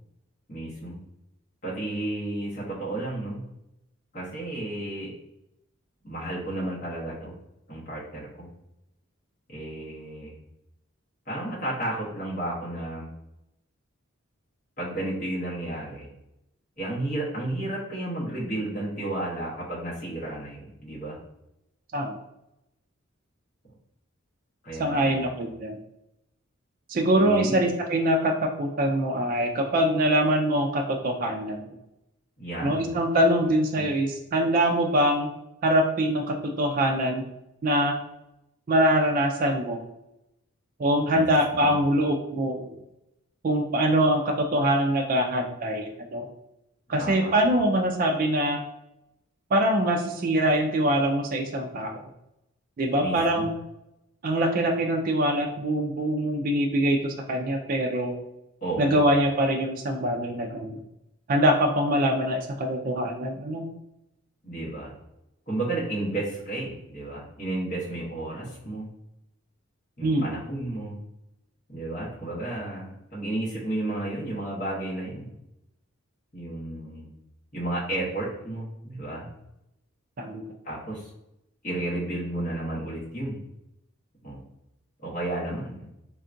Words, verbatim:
Mismo. Pati sa totoo lang 'no, kasi mahal ko naman talaga 'to, nung partner ko. Eh, parang natatakot lang ba ako na 'pag ganito yung nangyari, eh, ang hirap ang hirap kaya mag-rebuild ng tiwala kapag nasira na yun, 'di ba? Tama. Kaya Sang-ayon ako diyan. Siguro isa eh rin sa kinakatakutan mo ay kapag nalaman mo ang katotohanan. 'No, yan, isang tanong din sa'yo is, handa mo bang harapin ang katotohanan na mararanasan mo o handa ba mismo. ang loob mo kung paano ang katotohanan naghahantay, ano? Kasi Tama, paano mo masasabi na parang masisira yung tiwala mo sa isang tao, 'di ba? Parang mismo. ang laki-laki ng tiwala at buong-buo mong binibigay ito sa kanya pero Oo, nagawa niya pa rin yung isang bagay na gano'n. Handa ka bang malaman ang isang katotohanan, ano? 'di ba? Kumbaga nag-invest ka, eh, 'di ba? Ininvest mo yung oras mo, yung Hmm, panahon mo, 'di ba? Kumbaga 'pag iniisip mo yung mga yun, yung mga bagay na yun, yung yung mga effort mo, 'di ba? tama. Tapos ire-rebuild mo na naman ulit yun, oh. O kaya naman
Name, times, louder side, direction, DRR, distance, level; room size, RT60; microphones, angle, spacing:
voice 1, 0.5-1.0 1.6-3.4 4.1-5.1 6.0-7.3 7.7-8.5 9.5-10.4 11.3-13.1 14.8-16.1 16.8-21.2 24.6-25.3 27.1-27.6 32.4-33.0 33.7-33.9 41.1-41.8 46.9-47.7 53.0-53.5 58.6-59.0 64.4-64.9 65.5-68.9 70.0-70.9 71.7-75.3 76.3-77.1 77.5-79.3 80.6-81.1 81.6-83.4 84.2-84.4 85.0-85.9, right 1 dB, 35° left, -6 dB, 1.1 m, -32 dB
voice 2, 24.8-25.8 26.9-31.7 32.6-35.3 35.6-37.2 37.6-38.0 38.7-39.8 40.8-42.7 43.4-46.3 46.9-48.6 49.5-52.0 52.8-53.5 54.2-58.1 58.8-60.8 61.3-63.7 70.0-70.3 80.2-80.5, right 1 dB, 40° right, 2 dB, 0.3 m, -24 dB
3.6 x 2.3 x 2.6 m, 0.86 s
head